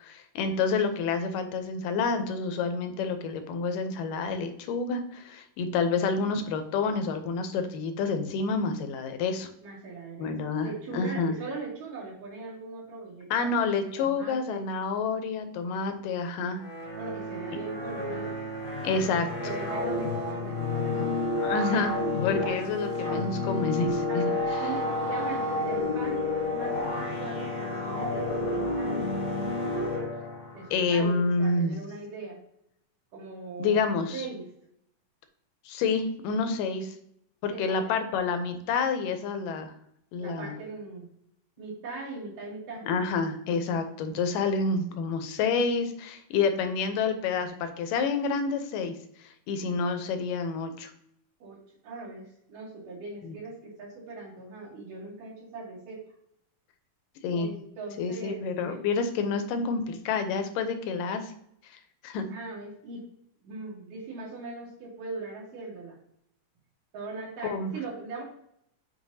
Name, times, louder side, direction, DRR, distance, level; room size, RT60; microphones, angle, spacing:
voice 1, 0.0-9.5 10.2-11.4 13.3-16.6 18.8-19.3 21.0-21.1 21.4-24.3 30.7-31.8 33.6-34.3 35.7-36.9 37.4-39.7 40.1-40.5 42.9-48.9 49.2-50.9 53.2-53.3 57.2-57.5 58.0-61.3 61.7-62.3 67.4-67.7, left 4 dB, 80° left, 8 dB, 2.3 m, -28 dB
voice 2, 9.6-14.7 17.0-18.4 18.7-18.8 19.4-21.2 24.1-24.3 24.6-29.2 30.6-32.4 33.1-33.8 34.1-34.4 37.5-38.0 40.2-41.1 41.6-42.9 51.4-56.0 57.4-58.8 62.3-63.0 63.4-66.0 66.9-68.2, right 3 dB, 75° right, -5 dB, 4.0 m, -40 dB
sound 1, 16.6-30.7, left 2 dB, 30° left, 1.7 m, -30 dB
7.9 x 5.3 x 2.7 m, 0.71 s
omnidirectional pair, 3.9 m